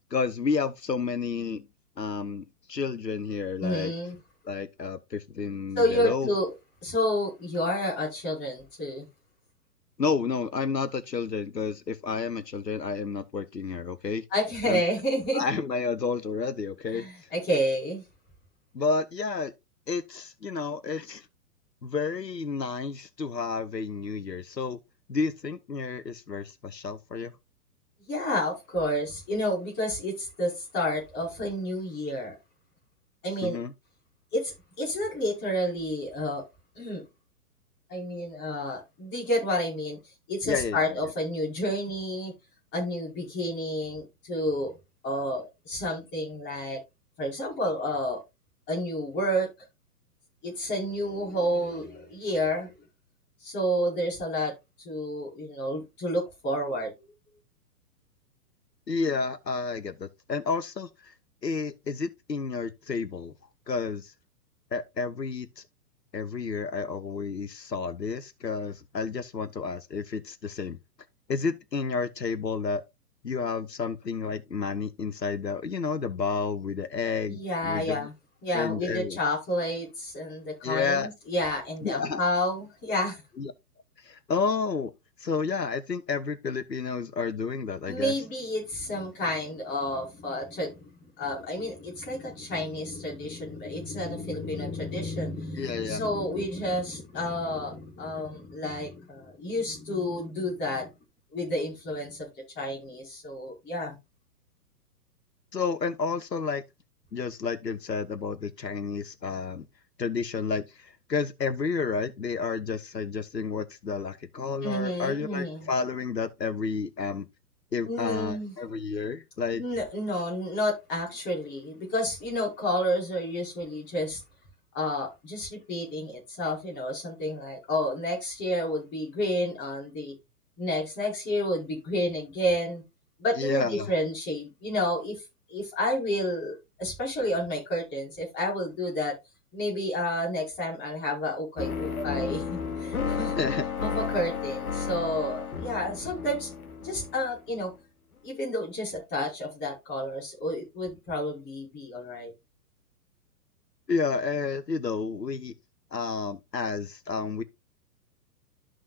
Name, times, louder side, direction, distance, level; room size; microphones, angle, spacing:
voice 1, 0.1-1.7 2.0-3.9 4.4-6.3 10.0-14.2 14.7-14.8 15.3-17.3 18.7-19.5 19.9-21.3 21.8-24.8 25.1-27.3 33.4-33.7 40.4-41.0 58.9-61.1 61.4-63.3 63.7-64.1 64.7-65.6 66.1-70.8 71.3-72.8 73.2-78.1 78.5-79.2 80.6-81.1 81.8-82.2 83.4-83.5 84.0-84.9 85.2-88.1 95.5-96.0 105.5-106.6 107.1-109.7 110.0-117.3 117.7-119.6 133.4-133.9 143.4-143.7 153.9-155.5 155.9-157.4, left 5 dB, 90° left, 0.8 m, -30 dB
voice 2, 3.6-4.2 5.8-6.5 6.8-9.1 14.3-15.4 16.9-18.0 28.1-32.3 33.2-33.6 34.3-36.4 36.8-37.0 37.9-40.0 40.3-42.3 42.7-44.7 45.0-46.8 47.2-48.2 48.7-49.5 50.4-52.7 53.4-54.5 54.8-57.1 77.3-78.1 78.4-83.2 87.9-90.7 91.2-100.9 101.3-102.3 102.6-103.9 114.6-115.7 117.9-118.5 119.6-124.2 124.7-130.2 130.6-132.8 133.2-135.2 135.5-139.2 139.5-143.4 143.8-146.5 146.8-147.7 148.2-152.3, left 1 dB, 20° left, 5.2 m, -30 dB
sound 1, 141.6-147.7, left 6 dB, 60° left, 1.6 m, -32 dB
12.5 x 6.2 x 2.4 m
figure-of-eight pair, 120°, 48 cm